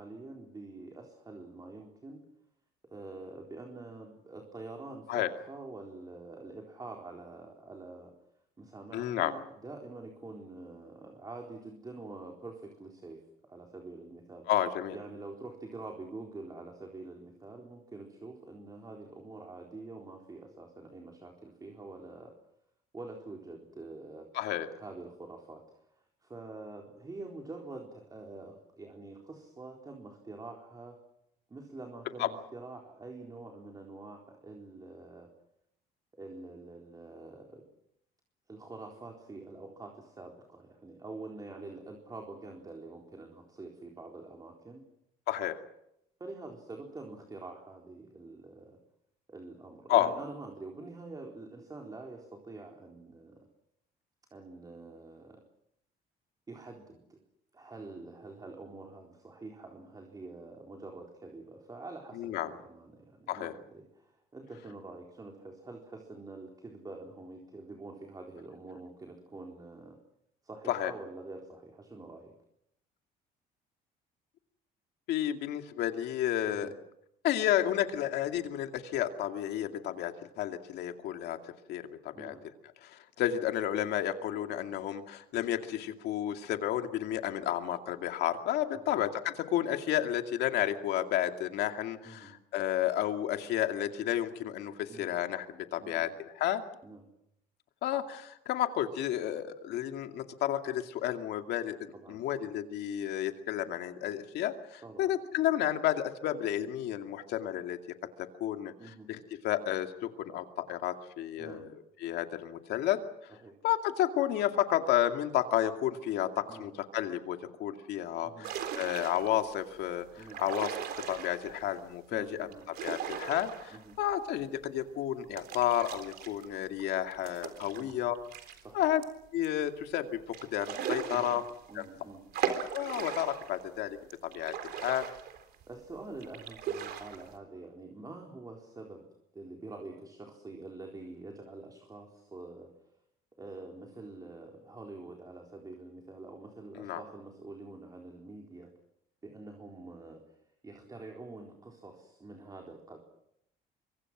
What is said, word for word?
حاليًا بأسهل ما يمكن، آآ، بأن الطيران صحيح. صراحة والإبحار على على نعم. مسامعها دائمًا يكون آه، عادي جدًا وperfectly safe على سبيل المثال. آه جميل. يعني لو تروح تقرا بجوجل على سبيل المثال ممكن تشوف إن هذه الأمور عادية وما في أساسًا أي مشاكل فيها ولا ولا توجد آه، صحيح. هذه الخرافات. فهي مجرد آآ يعني قصة تم اختراعها مثل ما تم بالطبع. اختراع أي نوع من أنواع ال ال ال ال الخرافات في الأوقات السابقة يعني، أو إنه يعني ال البروباغندا اللي ممكن إنها تصير في بعض الأماكن، صحيح. فلهذا السبب تم اختراع هذه ال الأمر. يعني أنا آه. ما أدري، وبالنهاية الإنسان لا يستطيع أن أن يحدد هل هل هالأمور هذه صحيحة أم هل هي مجرد كذبة، فعلى حسب نعم. للأمانة يعني ما صحيح. أدري. أنت شنو رأيك؟ شنو تحس؟ هل تحس إن الكذبة إنهم يكذبون في هذه الأمور ممكن تكون آه، صحيحة صحيح. والّا غير صحيحة؟ شنو رأيك؟ ب بالنسبة لي آه، هي هناك العديد من الأشياء الطبيعية بطبيعة الحال التي لا يكون لها تفسير بطبيعة نعم، الحال. تجد أن العلماء يقولون أنهم لم يكتشفوا سبعين بالمئة من أعماق البحار، فبالطبع قد تكون أشياء التي لا نعرفها بعد نحن، اهم، آه، أو أشياء التي لا يمكن أن نفسرها نحن بطبيعة نعم، الحال. نعم، فكما قلت آه، لنتطرق إلى السؤال الموالي طبعًا، الموالي الذي يتكلم عن الأشياء. طبعًا، إذا تكلمنا عن بعض الأسباب العلمية المحتملة التي قد تكون اهم، لاختفاء آه، السفن أو الطائرات في نعم، آه، في هذا المثلث، صحيح، فقد تكون هي فقط آه، منطقة يكون فيها طقس نعم، متقلب وتكون فيها اهم، آه، عواصف آه، نعم، عواصف بطبيعة الحال نعم، مفاجئة نعم، بطبيعة الحال. اهم، فتجد قد يكون إعصار أو يكون رياح آه، نعم، قوية، صحيح، فهذه تسبب فقدان السيطرة، فقدان إمم، إمم. السيطرة وذلك بعد ذلك بطبيعة الحال. السؤال الأهم في الحالة هذه يعني ما هو السبب اللي برأيك الشخصي الذي يجعل أشخاص آه، مثل آه، هوليوود على سبيل المثال أو مثل نعم. الأشخاص المسؤولون عن الميديا بأنهم آه، يخترعون قصص من هذا القبيل؟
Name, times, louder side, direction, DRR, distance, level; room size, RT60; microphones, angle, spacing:
voice 1, 0.0-2.3 2.8-8.1 8.6-13.2 13.5-14.5 14.9-22.3 22.9-24.3 24.8-31.0 31.5-35.3 36.1-37.7 38.5-44.8 46.2-48.8 49.3-53.5 54.3-55.4 56.5-57.2 57.5-70.0 70.4-72.3 76.5-76.7 82.1-82.4 83.3-83.5 88.7-89.0 92.0-92.4 94.9-95.2 95.8-96.1 96.8-97.1 101.9-102.2 104.8-105.1 108.8-109.1 111.4-111.7 113.3-113.6 116.5-116.8 118.2-118.5 120.2-120.5 122.1-122.6 123.7-124.0 127.8-128.1 128.6-128.9 131.1-131.4 131.7-132.2 135.7-139.0 139.3-142.9 143.4-148.7 149.2-150.4 150.6-153.0, right 3 dB, 20° right, 1 dB, 4.0 m, -46 dB
voice 2, 8.9-9.3 14.5-15.0 24.3-24.7 32.2-32.3 45.3-45.6 49.9-50.1 62.2-62.5 63.3-63.5 70.7-70.9 75.1-76.7 77.2-82.3 82.8-96.1 96.3-96.6 97.8-107.8 108.4-108.7 109.1-111.7 112.0-113.0 113.6-122.5 122.8-128.2 128.7-129.0 129.3-131.4 131.7-131.8 132.7-134.0 134.2-135.0 146.8-147.0, left 12 dB, 80° left, 6 dB, 2.4 m, -31 dB
sound 1, 118.4-119.5 120.2-121.6 122.5-124.1 124.4-124.5 125.4-128.6 129.0-129.1 129.4-129.5 130.3-131.8 132.3-133.6 134.1-135.7 136.2-137.3, right 8 dB, 70° right, 3.8 m, -38 dB
25.5 x 24.0 x 6.2 m, 0.80 s
cardioid pair, 110°, 17 cm